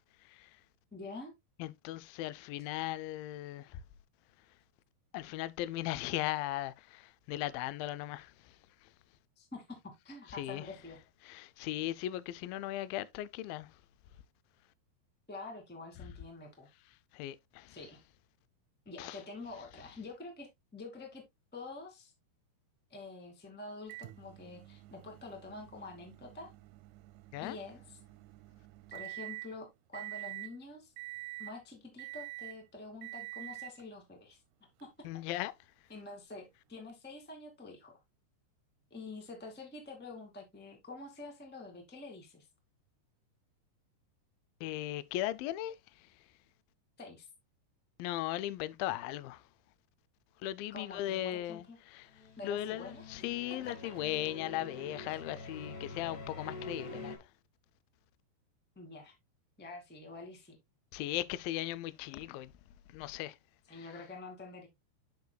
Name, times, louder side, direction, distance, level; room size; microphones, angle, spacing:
voice 1, 0.9-1.3 9.4-11.0 15.3-16.7 17.7-18.0 18.8-21.2 21.5-22.1 22.9-26.5 27.4-28.0 28.9-30.9 31.4-34.4 34.8-34.9 35.9-37.9 38.9-42.5 47.0-47.3 50.7-51.8 52.4-53.0 53.5-53.9 58.7-59.1 59.6-60.6 63.7-64.7, left 3 dB, 10° left, 0.6 m, -47 dB
voice 2, 1.6-3.8 5.1-8.3 10.4-10.6 11.3-13.7 17.1-17.8 19.0-19.2 27.3-27.6 35.0-35.5 44.6-45.8 48.0-49.4 50.4-51.6 51.9-52.1 52.4-57.2 60.9-62.5 62.9-63.4, left 14 dB, 80° left, 2.1 m, -37 dB
Microwave oven, 23.9-29.5 29.9-30.6 31.0-31.6 32.0-32.6 33.0-33.8 34.8-34.9 36.9-37.0, right 19 dB, 85° right, 2.6 m, -46 dB
sound 1, 52.1-57.2, left 3 dB, 60° left, 3.1 m, -46 dB
9.6 x 6.7 x 2.3 m
omnidirectional pair, 4.7 m